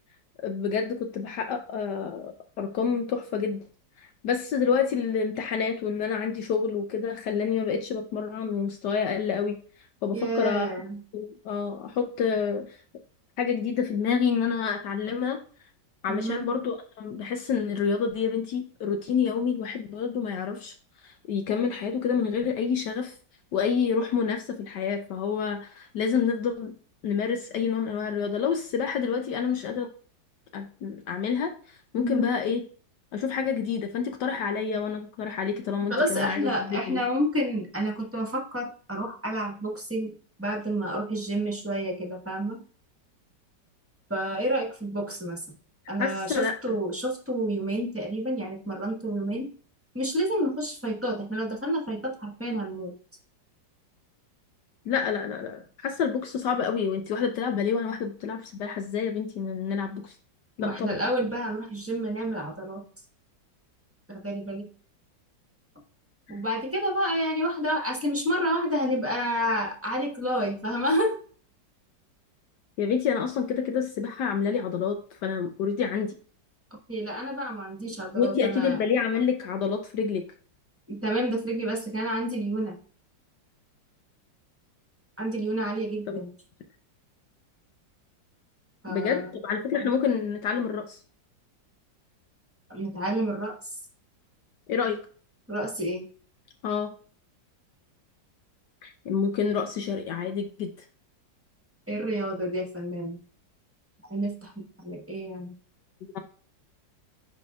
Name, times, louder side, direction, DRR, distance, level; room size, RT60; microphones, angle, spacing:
voice 1, 0.4-3.6 4.2-9.6 10.0-10.7 11.1-12.8 13.4-15.4 16.0-20.7 21.0-23.2 23.5-26.7 27.0-29.9 30.5-32.6 33.1-37.0 46.0-46.8 54.9-60.1 60.6-61.1 72.8-76.1 78.2-80.2 86.1-86.2 88.9-91.0 94.7-95.0 96.6-96.9 98.8-100.7, left 6 dB, 70° left, 5 dB, 1.2 m, -28 dB
voice 2, 10.1-11.0 16.1-16.5 32.0-32.3 35.9-42.6 44.1-45.4 45.9-49.5 49.9-52.9 60.6-62.9 64.1-64.7 66.3-71.2 76.7-78.8 80.9-82.8 85.2-86.3 88.8-89.3 89.8-89.9 92.7-93.7 95.5-96.1 101.9-103.2 104.1-105.5, equal, 10° right, 1 dB, 1.1 m, -29 dB
11.0 x 3.8 x 2.4 m, 0.42 s
omnidirectional pair, 2.0 m